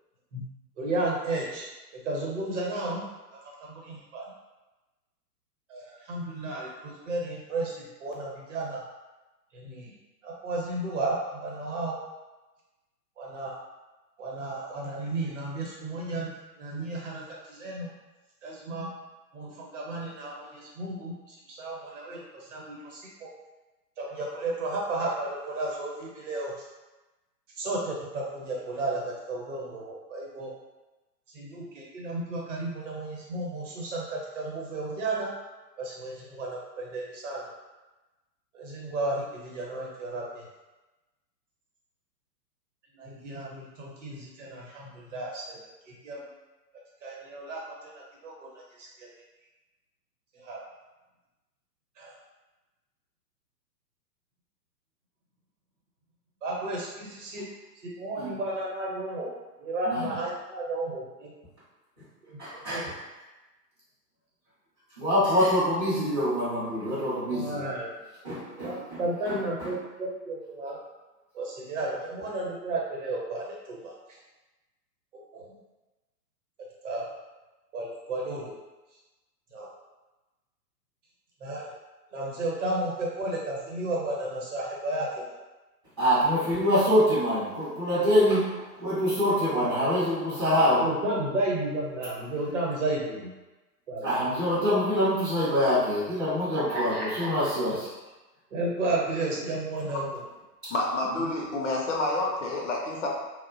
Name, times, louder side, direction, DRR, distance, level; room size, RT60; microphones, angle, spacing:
voice 1, 0.8-1.7 2.0-3.0 3.3-4.3 5.7-8.8 9.5-9.9 10.2-12.0 13.2-13.5 14.2-17.2 17.5-17.9 18.4-19.0 19.3-22.2 22.5-23.3 24.0-26.5 27.6-30.5 31.3-35.3 35.8-37.5 38.5-40.4 42.9-45.6 45.9-46.3 47.0-49.1 50.4-50.6 52.0-52.1 56.4-57.5 57.8-61.3 62.3-62.9 67.3-67.9 68.2-68.3 68.6-70.8 71.3-73.9 75.1-75.5 76.8-77.1 77.7-78.6 79.5-79.7 81.4-81.7 82.1-85.4 90.8-93.3 93.9-94.1 96.5-97.3 98.5-100.1, right 2 dB, 45° right, -3 dB, 0.8 m, -33 dB
voice 2, 62.4-62.9 65.0-67.6 68.2-69.7 86.0-90.9 94.0-97.9, equal, 20° right, -15 dB, 0.4 m, -25 dB
voice 3, 100.7-103.1, left 2 dB, 50° left, -1 dB, 0.4 m, -28 dB
2.4 x 2.1 x 2.5 m, 1.1 s
figure-of-eight pair, 115°, 50 cm